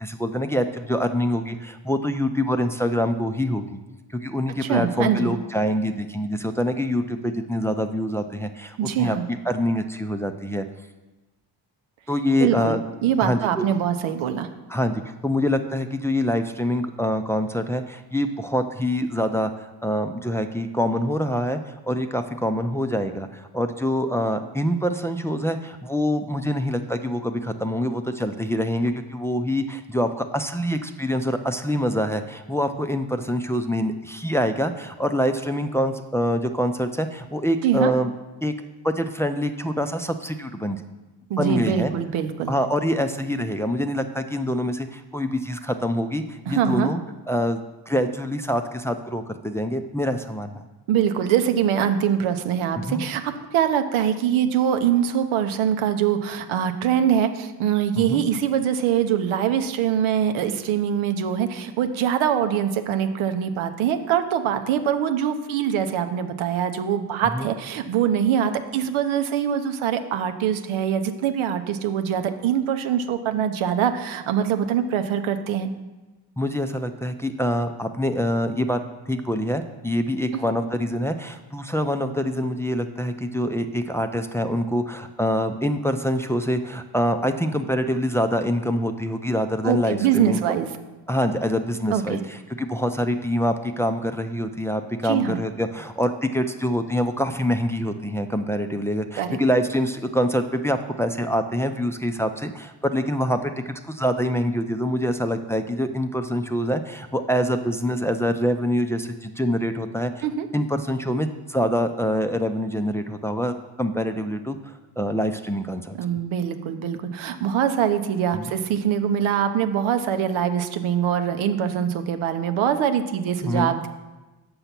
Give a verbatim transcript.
जैसे बोलते हैं ना कि एथिक जो अर्निंग होगी, वो तो यूट्यूब और इंस्टाग्राम को ही होगी। क्योंकि उन्हीं के अच्छा, प्लेटफ़ॉर्म हाँ पे जी। लोग जाएँगे, देखेंगे। जैसे होता है ना कि यूट्यूब पे जितने ज़्यादा व्यूज़ आते हैं, जी उतनी हाँ, आपकी अर्निंग अच्छी हो जाती है। तो ये अ, बिल्कुल, ये बात हाँ तो जी, तो आपने बहुत सही बोला। हाँ जी, तो मुझे लगता है कि जो ये लाइव स्ट्रीमिंग अ, कॉन्सर्ट है, ये बहुत ही ज़्यादा अ, जो है कि कॉमन हो रहा है और ये काफ़ी कॉमन हो जाएगा। और जो अ, इन पर्सन शोज़ हैं, वो मुझे नहीं लगता कि वो कभी ख़त्म होंगे, वो तो चलते ही रहेंगे क्योंकि वो ही जो आपका असली एक्सपीरियंस और असली मज़ा है, वो आपको इन पर्सन शोज़ में ही आएगा। और लाइव स्ट्रीमिंग कॉन्स अ, जो कॉन्सर्ट्स हैं, वो एक जी हाँ, अ, एक बजट फ्रेंडली एक छोटा-सा सब्स्टिट्यूट बन बन जी गए हैं। बिल्कुल, बिल्कुल। हाँ, और ये ऐसे ही रहेगा। मुझे नहीं लगता कि इन दोनों में से कोई भी चीज़ खत्म होगी। ये हाँ, दोनों हाँ। अ, ग्रेजुअली साथ के साथ ग्रो करते जाएँगे, मेरा ऐसा मानना है। बिल्कुल, जैसे कि मैं अंतिम प्रश्न है हुँ, आपसे, हुँ। आपको क्या लगता है कि ये जो इन सौ पर्सन का जो अ, ट्रेंड है उम, हुँ, यही हुँ। इसी वजह से है जो लाइव स्ट्रीम में अ, स्ट्रीमिंग में जो है वो ज़्यादा ऑडियंस से कनेक्ट कर नहीं पाते हैं, कर तो पाते हैं पर वो जो फ़ील जैसे आपने बताया जो वो हुँ, बात हुँ। है वो नहीं आता। इस वजह से ही वो जो सारे आर्टिस्ट हैं या जितने भी आर्टिस्ट हैं वो ज़्यादा इन पर्सन शो करना ज़्यादा अ, मतलब होता है ना प्रेफ़र करते हैं? मुझे ऐसा लगता है कि अ, आपने अ, ये बात ठीक बोली है। ये भी एक वन ऑफ द रीज़न है। दूसरा वन ऑफ द रीज़न मुझे ये लगता है कि जो ए एक आर्टिस्ट है उनको अ, इन पर्सन शो से अ, आई थिंक कंपैरेटिवली ज़्यादा इनकम होती होगी rather than okay, live business streaming को। वाइज़। हाँ जी, as a business okay, wise क्योंकि बहुत सारी टीम आपकी काम कर रही होती है, आप भी जी काम कर हाँ, रहे होते हो और टिकट्स जो होती हैं वो काफ़ी महँगी होती हैं कंपैरेटिवली अगर क्योंकि करेक्ट। लाइव स्ट्रीम्स कॉन्सर्ट पे भी आपको पैसे आते हैं व्यूज़ के हिसाब से, पर लेकिन वहाँ पे टिकट्स कुछ ज़्यादा ही महँगी होती है। तो मुझे ऐसा लगता है कि जो इन पर्सन शोज़ हैं, वो as a business, as a revenue जैसे ज जनरेट होता है, हुँ, हुँ। इन पर्सन शो में ज़्यादा अ, रेवेन्यू जनरेट होता होगा comparatively to a, live streaming concerts. उम, बिल्कुल, बिल्कुल। बहुत सारी चीज़ें हुँ, हुँ। आपसे सीखने को मिला। आपने बहुत सारे लाइव स्ट्रीमिंग और इन पर्सन शो के बारे में बहुत सारी चीज़ें हुँ, सुझाव हुँ।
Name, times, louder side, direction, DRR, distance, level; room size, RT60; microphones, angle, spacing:
voice 1, 0.0-3.8 4.1-9.2 9.4-10.7 12.1-12.8 13.2-13.6 14.7-38.1 38.4-38.5 38.8-40.8 41.4-41.9 42.5-47.0 47.3-47.6 47.9-50.6 52.9-53.0 58.0-58.2 67.2-67.5 76.4-78.8 79.1-90.4 91.1-110.3 110.5-116.0 118.3-118.5 123.4-123.8, equal, 5° left, 6 dB, 0.5 m, -25 dB
voice 2, 4.6-5.3 8.8-9.3 12.4-14.5 37.6-37.9 41.3-42.5 46.5-46.9 50.9-75.7 89.6-90.7 91.9-92.2 95.0-95.4 99.2-99.4 110.2-110.5 116.0-123.9, right 9 dB, 85° right, 8 dB, 0.8 m, -23 dB
6.8 x 5.6 x 5.9 m, 1.1 s
cardioid pair, 65°, 46 cm